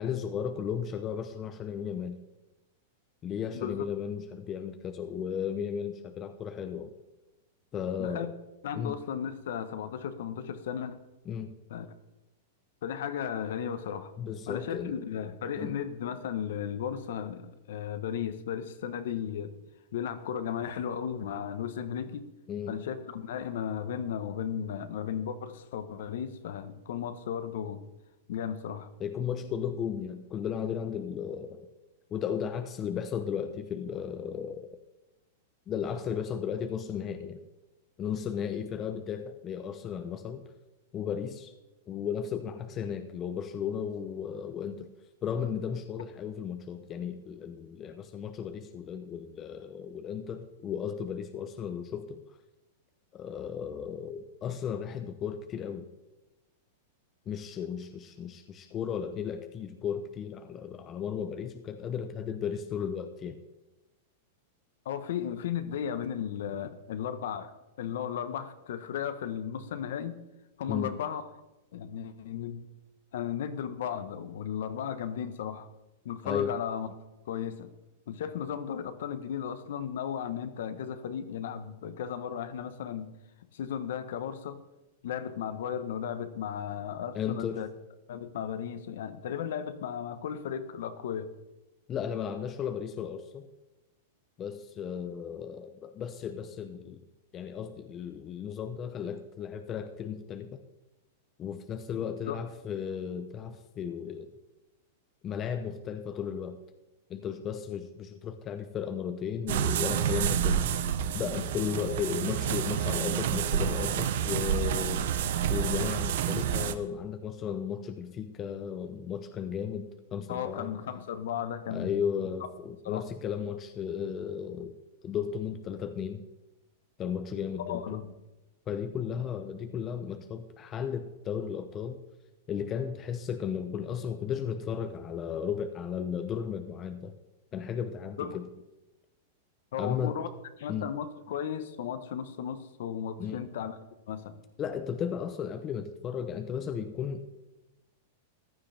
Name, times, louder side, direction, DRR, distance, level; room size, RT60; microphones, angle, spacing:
voice 1, 0.0-2.2 3.2-6.9 7.7-8.3 8.7-9.0 11.3-11.5 14.2-14.9 15.6-15.8 22.5-22.8 29.0-31.6 32.1-34.6 35.7-37.4 38.0-40.4 40.9-41.5 41.9-44.9 45.2-52.2 53.1-55.9 57.3-63.4 70.7-70.9 76.2-76.6 87.1-87.6 91.9-93.5 94.4-97.0 97.3-100.6 101.4-104.3 105.2-106.6 107.1-110.7 111.1-115.1 115.5-120.7 121.7-124.7 125.0-126.2 127.0-128.0 128.7-132.0 132.5-137.1 137.5-138.5 139.8-140.2 140.7-140.9 143.2-143.4 144.6-147.2, left 8 dB, 25° left, 8 dB, 0.7 m, -35 dB
voice 2, 3.5-3.8 8.0-8.3 8.6-11.0 11.7-11.9 12.8-14.1 14.5-19.5 19.9-22.3 22.7-27.8 28.3-28.9 64.8-67.5 67.8-70.2 70.6-71.2 71.7-72.7 73.1-75.7 76.0-76.9 77.3-77.7 78.1-83.1 83.5-84.6 85.0-87.7 88.1-91.3 102.3-102.4 120.3-121.9 122.8-123.1 127.7-128.1 138.2-138.4 139.7-140.3 140.6-143.8 144.1-144.4, left 8 dB, 70° left, 11 dB, 1.1 m, -35 dB
sound 1, 109.5-116.7, right 9 dB, 65° right, 0.8 m, -29 dB
15.0 x 11.5 x 3.4 m, 1.0 s
supercardioid pair, 145°, 0 cm